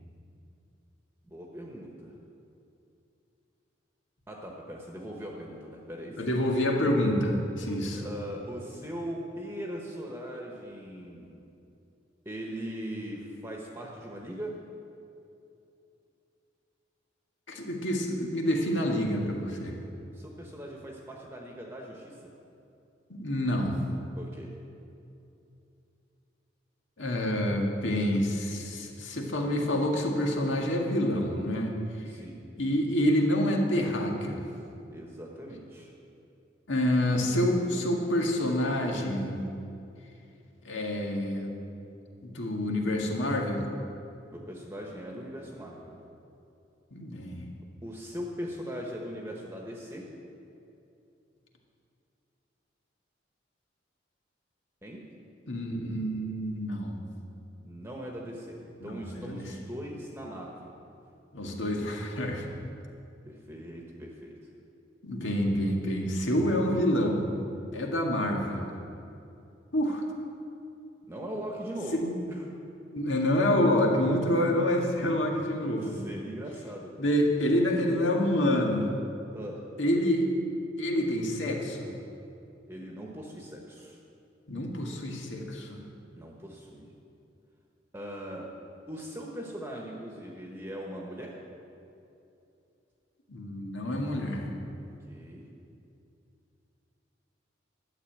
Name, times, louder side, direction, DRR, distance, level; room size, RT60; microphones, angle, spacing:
voice 1, 1.2-2.2 4.3-6.2 7.6-11.4 12.2-14.6 20.1-22.3 24.2-24.6 32.1-32.4 34.9-35.9 44.3-46.0 47.8-50.1 54.8-55.1 57.6-60.9 63.2-64.3 71.1-72.0 72.3-72.4 75.3-75.4 75.8-77.0 79.3-79.7 82.7-84.0 86.1-87.0 87.9-88.5 88.9-91.4 94.8-95.5, equal, 15° right, -1 dB, 1.1 m, -40 dB
voice 2, 6.2-8.1 17.5-19.8 23.1-23.8 27.0-32.1 32.6-34.5 36.7-39.4 40.6-41.6 42.2-43.7 46.9-47.5 55.5-57.0 58.8-59.4 61.3-62.4 65.0-67.3 67.7-68.7 69.7-70.0 71.9-72.1 72.9-76.0 77.0-78.9 79.8-80.3 80.8-81.9 84.5-85.8 93.3-94.5, left 1 dB, 85° left, 0 dB, 1.9 m, -27 dB
12.0 x 6.9 x 9.2 m, 2.7 s
head